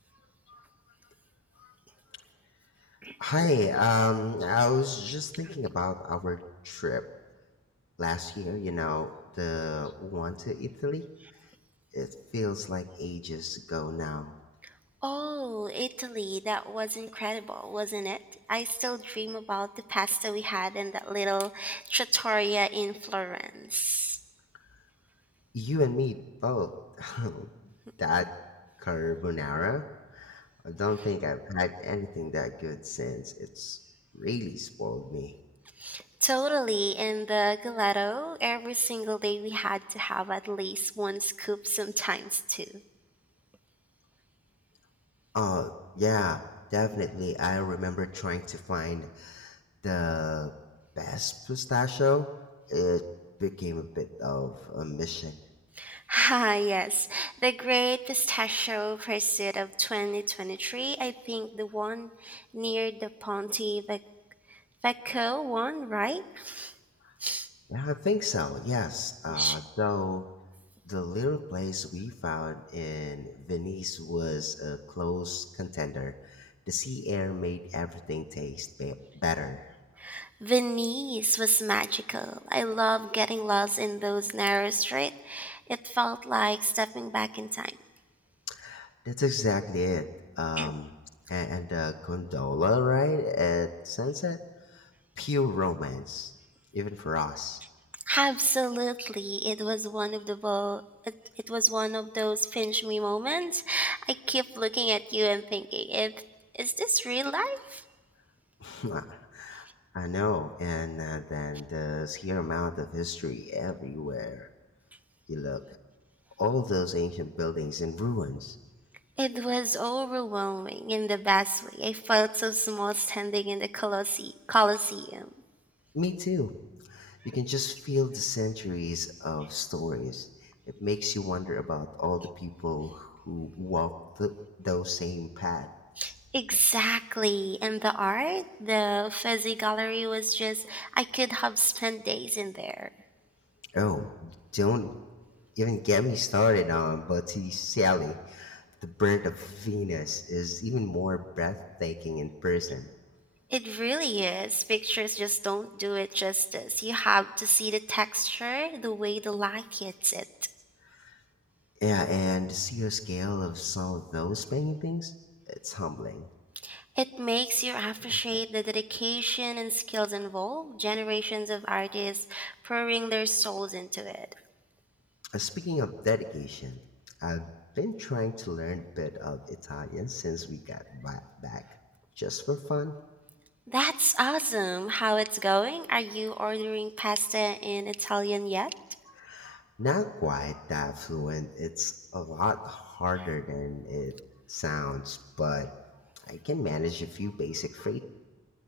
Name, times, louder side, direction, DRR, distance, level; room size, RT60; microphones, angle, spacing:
voice 1, 3.2-6.4 6.6-7.0 8.0-11.0 11.9-14.3 25.5-26.2 26.4-26.7 27.0-27.5 28.0-28.3 28.8-29.8 30.1-33.8 34.1-35.3 45.3-46.4 46.7-50.5 51.0-52.3 52.7-53.0 53.4-55.4 67.0-67.1 67.7-70.2 70.9-78.9 79.2-79.8 88.5-90.1 90.4-90.9 91.3-94.4 94.7-94.9 95.2-96.3 96.7-97.6 108.6-109.7 109.9-114.5 115.3-115.6 116.4-118.6 125.9-126.5 126.9-130.5 130.8-134.3 134.6-135.7 136.0-136.1 143.7-145.0 145.6-152.9 160.9-161.2 161.8-165.1 165.5-166.2 175.3-176.8 177.2-181.6 182.2-182.9 189.1-194.1 194.5-195.7 196.3-198.0, left 3 dB, 60° left, 4 dB, 1.0 m, -31 dB
voice 2, 15.0-18.2 18.5-24.2 35.8-42.7 55.8-64.0 64.5-66.7 67.2-67.5 69.3-69.6 80.0-87.8 90.6-90.7 98.1-101.1 101.5-106.1 106.5-107.8 119.2-125.3 136.0-142.9 153.5-160.2 166.6-174.3 183.7-188.7, right 1 dB, 5° right, 11 dB, 0.8 m, -29 dB
27.0 x 23.0 x 9.6 m, 1.2 s
head